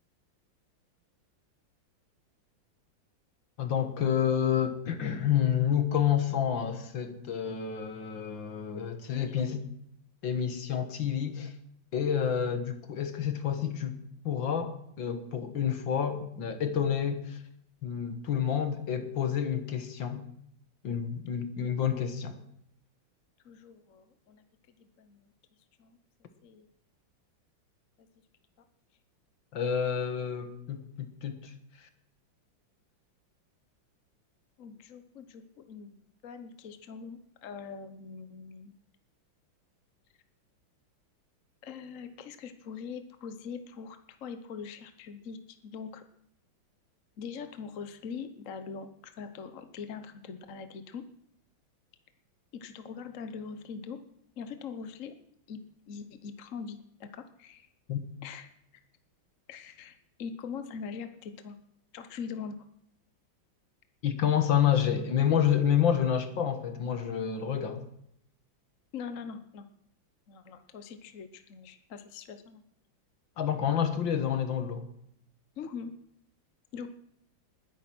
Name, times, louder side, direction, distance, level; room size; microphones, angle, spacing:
voice 1, 3.6-9.6 10.2-11.5 11.9-17.4 17.8-20.2 20.8-22.4 29.5-31.5 57.9-58.0 64.0-67.8 73.4-74.9, left 8 dB, 70° left, 2.2 m, -29 dB
voice 2, 9.1-9.6 21.6-21.7 23.4-24.4 25.0-25.2 25.8-26.0 26.4-26.7 28.0-28.1 34.6-38.7 41.6-46.0 47.2-51.0 52.5-54.0 54.4-55.1 55.5-55.6 55.9-57.7 58.2-58.5 59.5-61.6 61.9-62.5 68.9-69.7 70.3-72.6 75.6-75.9 76.7-76.9, left 6 dB, 50° left, 1.2 m, -42 dB
20.0 x 10.0 x 6.2 m
omnidirectional pair, 2.2 m